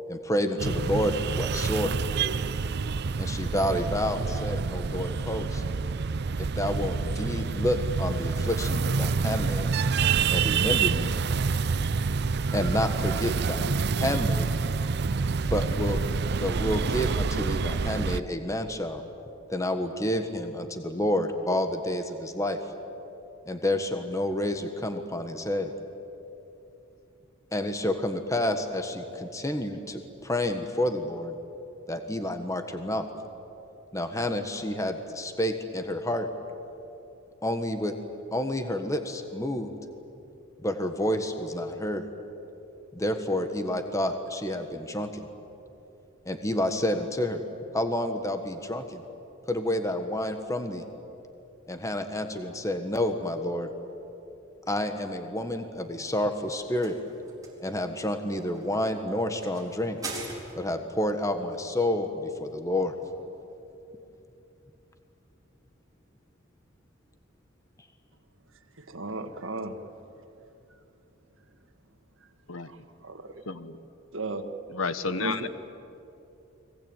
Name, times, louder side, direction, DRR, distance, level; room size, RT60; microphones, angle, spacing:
voice 1, 0.1-1.9 3.2-5.6 6.4-9.7 10.3-11.1 12.5-14.5 15.4-16.0 16.4-19.0 19.5-22.6 23.5-25.7 27.5-31.3 31.9-33.1 33.9-36.3 37.4-37.9 38.3-39.7 40.6-42.1 42.9-45.3 46.2-47.4 47.7-49.0 49.5-50.9 51.7-53.7 54.7-57.0 57.6-60.0 60.6-62.9, left 1 dB, 15° left, 7 dB, 1.4 m, -29 dB
sound 1, 0.6-18.2, right 5 dB, 55° right, 0.5 m, -27 dB
sound 2, 55.8-60.9, right 3 dB, 15° right, 4.6 m, -43 dB
voice 2, 68.8-69.8 70.7-70.8 72.2-72.3 72.6-73.4 74.1-74.4 75.1-75.5, right 2 dB, 75° right, 6 dB, 1.9 m, -36 dB
voice 3, 73.5-73.8 74.7-75.5, left 4 dB, 85° left, 12 dB, 1.3 m, -31 dB
30.0 x 22.0 x 9.1 m, 2.9 s
head